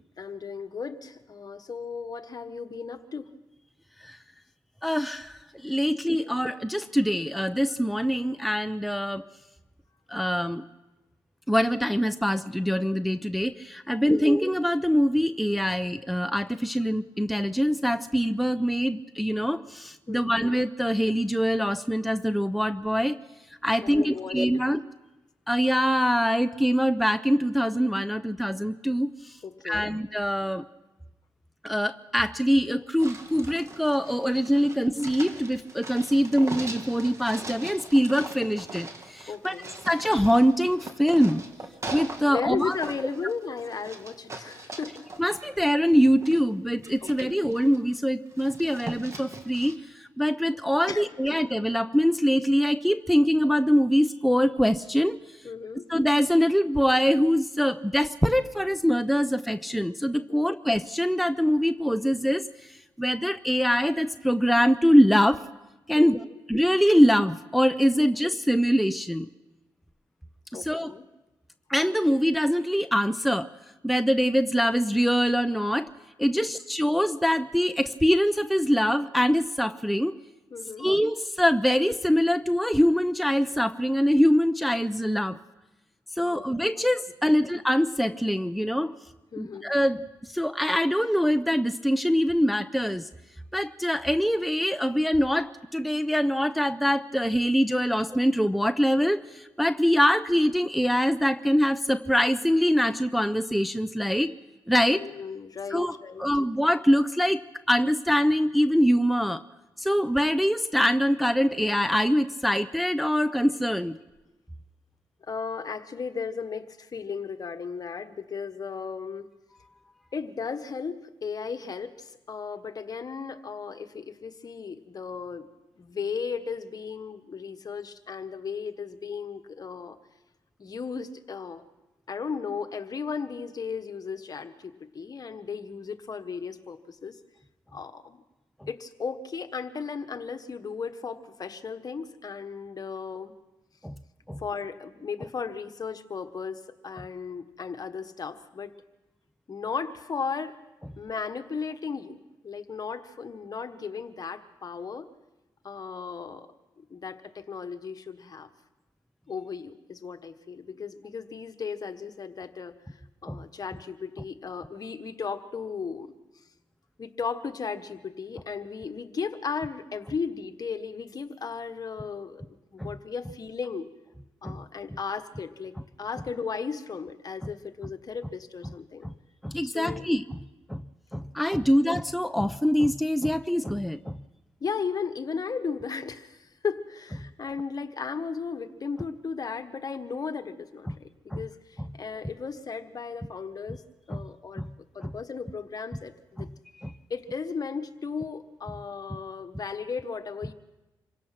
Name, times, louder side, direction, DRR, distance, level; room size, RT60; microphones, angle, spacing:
voice 1, 0.2-3.2 13.9-14.3 20.1-20.4 23.7-24.6 29.4-29.9 34.7-34.9 39.3-39.8 42.3-45.0 47.0-47.1 49.1-49.2 50.9-51.4 55.4-55.9 60.3-60.4 65.9-66.1 70.5-71.0 76.3-76.4 80.5-80.9 86.2-86.8 87.2-87.4 89.3-89.7 104.9-106.3 115.3-119.3 120.1-125.5 125.8-130.0 130.6-131.7 132.1-137.2 137.7-138.2 138.7-143.3 144.4-148.7 149.5-150.6 151.0-152.2 152.4-155.1 155.6-156.5 156.8-158.5 159.3-162.7 163.2-166.1 167.0-172.4 172.7-173.9 174.4-179.1 179.6-180.1 181.6-181.8 184.6-193.8 194.1-194.6 194.9-196.5 197.1-200.5, left 5 dB, 45° left, 9 dB, 1.4 m, -35 dB
voice 2, 4.8-9.2 10.1-10.6 11.5-23.2 23.6-24.8 25.5-29.4 29.6-30.7 31.6-39.6 39.9-41.4 41.9-42.8 45.2-49.8 50.2-55.2 55.9-62.4 63.0-65.4 65.9-69.3 70.5-70.9 71.7-73.5 73.8-75.9 76.2-80.1 80.8-85.4 86.2-88.9 89.4-90.0 90.3-93.1 93.5-104.3 104.7-105.0 105.7-105.9 106.2-107.4 107.7-109.4 109.8-114.0 143.8-143.9 144.3-144.4 163.3-163.4 172.8-172.9 174.4-174.6 177.4-177.5 179.0-179.1 179.4-180.2 180.7-180.8 181.1-184.2 190.9-191.0 191.3-191.4 194.1-194.2 194.6-194.7 195.0-195.1 196.4-196.5 196.8-196.9, equal, ahead, 10 dB, 0.7 m, -24 dB
sound 1, 33.0-42.3 42.6-46.4 46.8-48.0 48.3-49.7, right 2 dB, 35° right, 2.5 m, -41 dB
26.5 x 17.0 x 6.0 m, 1.0 s
cardioid pair, 70°, 9 cm